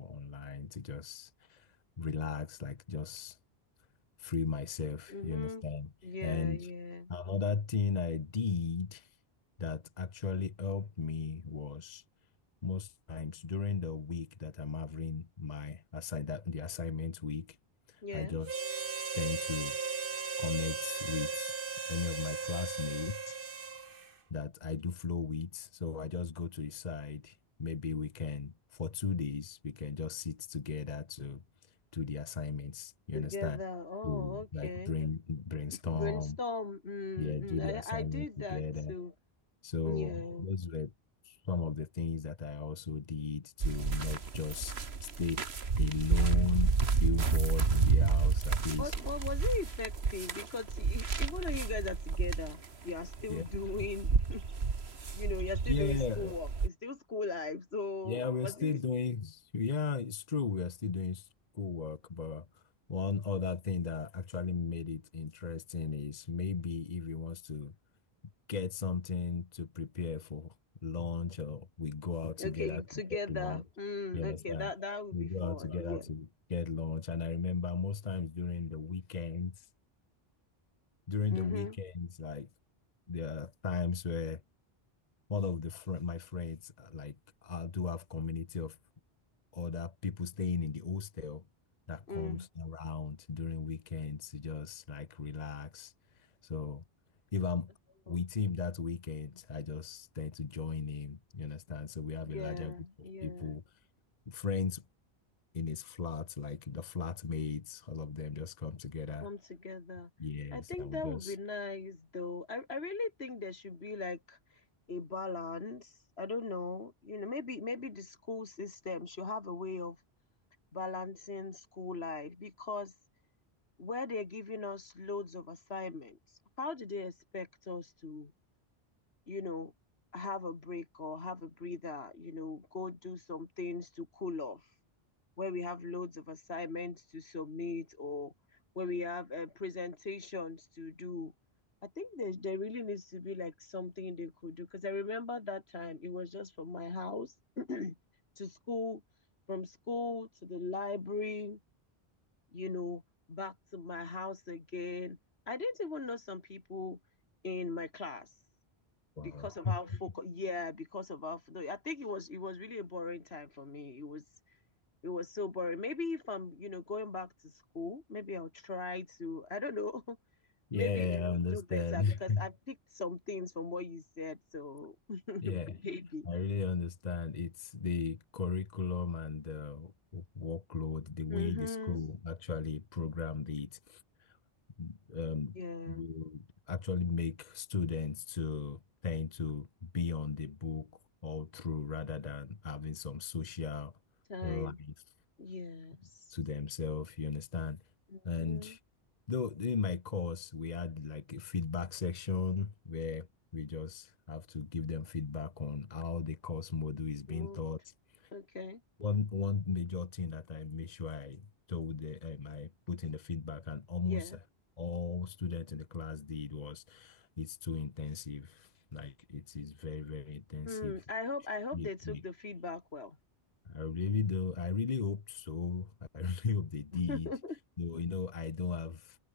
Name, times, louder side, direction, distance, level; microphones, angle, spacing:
voice 1, 0.0-1.7 2.0-3.4 4.2-5.9 6.2-6.7 7.1-9.1 9.6-12.0 12.6-17.6 17.9-18.5 19.1-19.8 20.4-21.5 21.8-23.3 24.3-31.4 31.9-33.6 34.0-36.4 37.2-38.9 39.6-40.9 41.2-45.4 45.8-48.9 53.3-53.5 55.7-56.3 58.0-61.3 61.5-62.5 62.9-67.7 68.5-70.5 70.8-72.8 73.1-73.6 74.1-74.7 75.1-79.7 81.1-82.5 83.1-84.4 85.3-88.8 89.5-91.4 91.9-95.9 96.4-96.8 97.3-97.7 98.1-102.9 103.2-103.6 104.3-104.8 105.5-109.3 110.2-111.3 159.2-159.8 170.7-172.5 175.4-175.8 176.2-184.4 184.8-185.6 185.9-190.9 191.2-193.9 194.4-194.9 196.3-197.8 198.2-198.8 199.3-203.3 203.5-207.8 209.0-214.3 214.8-221.0 221.7-222.2 223.7-227.3 227.8-229.2, left 5 dB, 45° left, 1.1 m, -36 dB
voice 2, 5.1-5.6 6.0-7.1 18.0-18.4 33.1-34.9 35.9-39.1 39.9-40.5 48.8-54.4 55.1-58.8 72.4-76.1 81.3-81.8 92.1-92.5 98.1-98.2 102.2-103.6 109.2-110.1 110.5-114.4 114.9-120.0 120.7-122.9 123.8-126.2 126.6-128.3 129.3-129.7 130.1-134.6 135.4-138.3 138.8-141.3 141.8-148.0 148.4-149.0 149.5-151.6 152.5-153.0 153.3-155.2 155.5-157.0 157.4-158.3 159.2-164.2 165.0-170.2 170.7-176.3 181.3-182.0 185.5-186.1 194.3-194.8 195.4-196.0 198.1-198.8 207.3-207.7 208.3-208.8 214.1-214.4 220.6-223.2 227.1-227.5, left 4 dB, 80° left, 2.5 m, -39 dB
Harmonica, 18.4-24.1, right 5 dB, 60° right, 1.6 m, -37 dB
sound 1, 43.6-56.7, right 4 dB, 80° right, 2.1 m, -30 dB
omnidirectional pair, 1.1 m